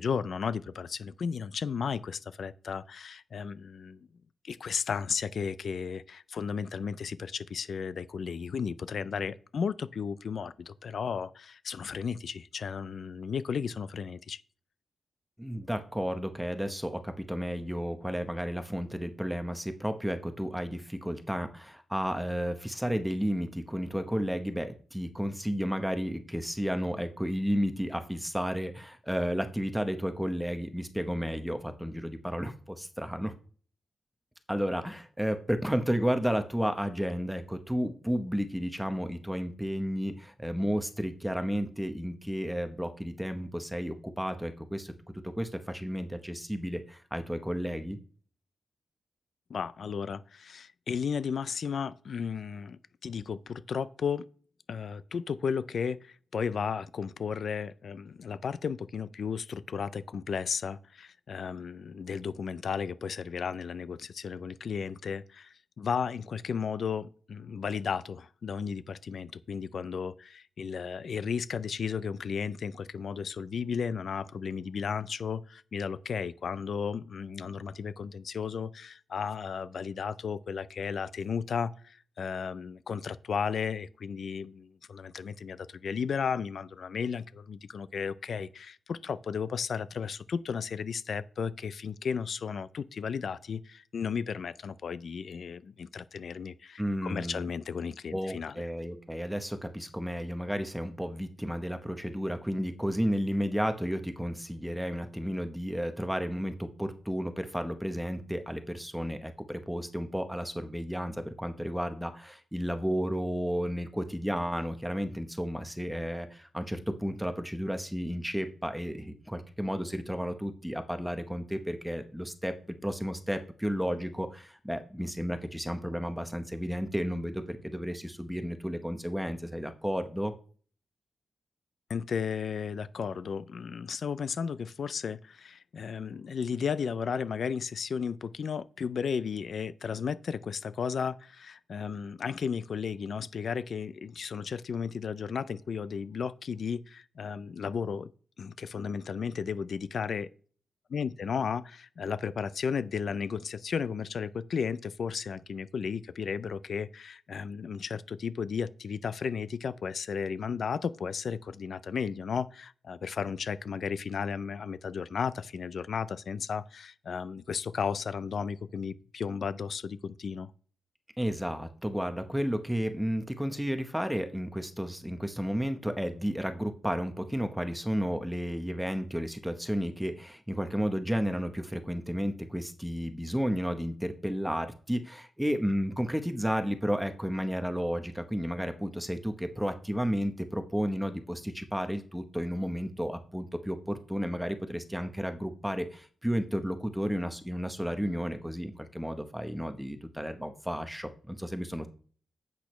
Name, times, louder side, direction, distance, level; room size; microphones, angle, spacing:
voice 1, 0.0-4.0 4.4-14.4 49.5-54.3 54.7-98.7 131.9-148.1 148.4-150.3 150.9-170.5, left 6 dB, 55° left, 0.4 m, -34 dB
voice 2, 15.4-33.3 34.5-44.9 45.2-48.0 96.8-97.5 98.1-130.3 171.2-201.9, equal, ahead, 0.8 m, -32 dB
10.5 x 8.3 x 3.1 m
wide cardioid pair, 180°, 0 cm